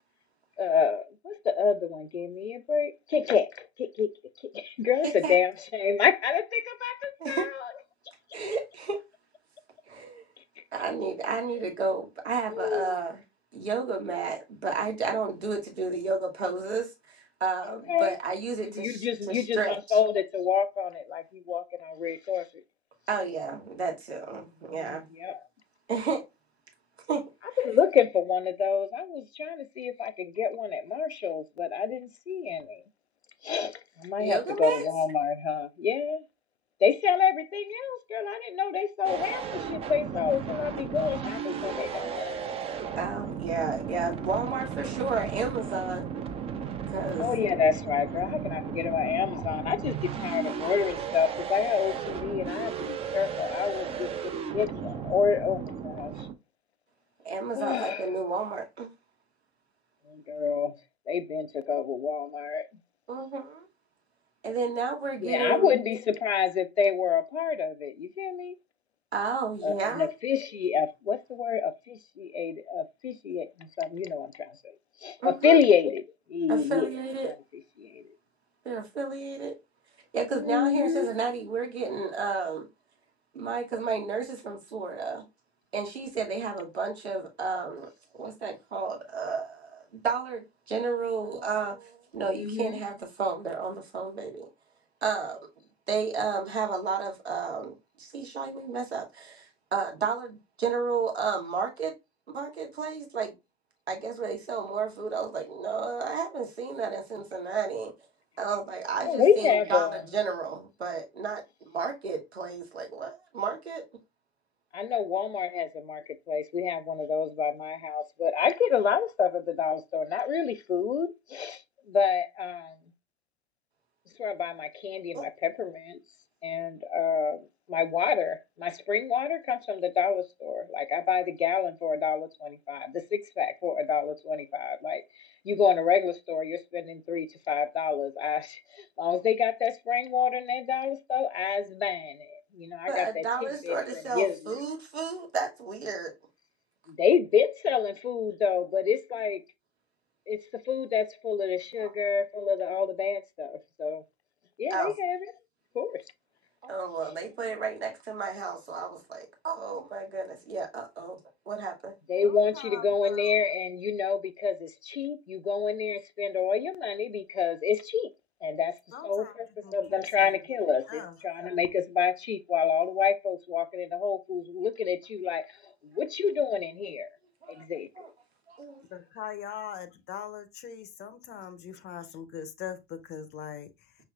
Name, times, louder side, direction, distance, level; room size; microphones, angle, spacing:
voice 1, 0.6-4.1 4.5-7.7 12.5-13.0 17.6-18.2 18.6-22.6 24.7-25.4 27.6-32.8 33.4-36.2 36.8-42.4 47.2-56.1 57.6-58.0 60.1-60.8 61.1-62.7 65.2-68.5 69.6-74.7 75.0-76.0 76.3-76.9 77.3-77.4 77.8-78.0 80.3-81.1 92.4-92.7 109.0-110.0 114.7-121.6 121.9-122.8 124.2-126.0 126.4-135.0 135.5-143.3 143.6-144.5 146.9-149.4 150.3-154.0 154.6-155.3 155.7-156.0 162.1-168.1 168.4-168.8 169.0-175.5 175.9-177.1 177.5-177.9, left 7 dB, 90° left, 0.5 m, -28 dB
voice 2, 5.0-5.3 7.2-7.5 8.3-9.0 9.9-10.2 10.7-13.2 13.5-20.0 23.1-25.1 25.9-26.2 27.1-27.2 34.2-34.8 43.0-46.1 46.9-47.3 57.2-58.9 63.1-63.7 64.4-65.7 69.1-70.1 75.2-75.6 76.5-77.3 78.6-79.5 80.1-82.7 83.3-85.2 85.7-94.5 95.0-95.4 95.9-101.9 102.3-103.3 103.9-107.9 108.4-113.8 125.1-125.2 142.9-146.1 151.8-151.9 154.7-154.9 156.6-161.2 161.5-161.9 177.4-177.6 177.9-178.1 178.5-178.8, right 4 dB, 85° right, 1.2 m, -32 dB
sound 1, 39.0-56.3, right 7 dB, 20° right, 0.5 m, -35 dB
voice 3, 162.2-163.3 168.9-169.3 169.6-170.4 170.9-171.1 178.9-183.7, left 9 dB, 35° left, 0.7 m, -41 dB
6.1 x 3.3 x 2.3 m
figure-of-eight pair, 85°, 32 cm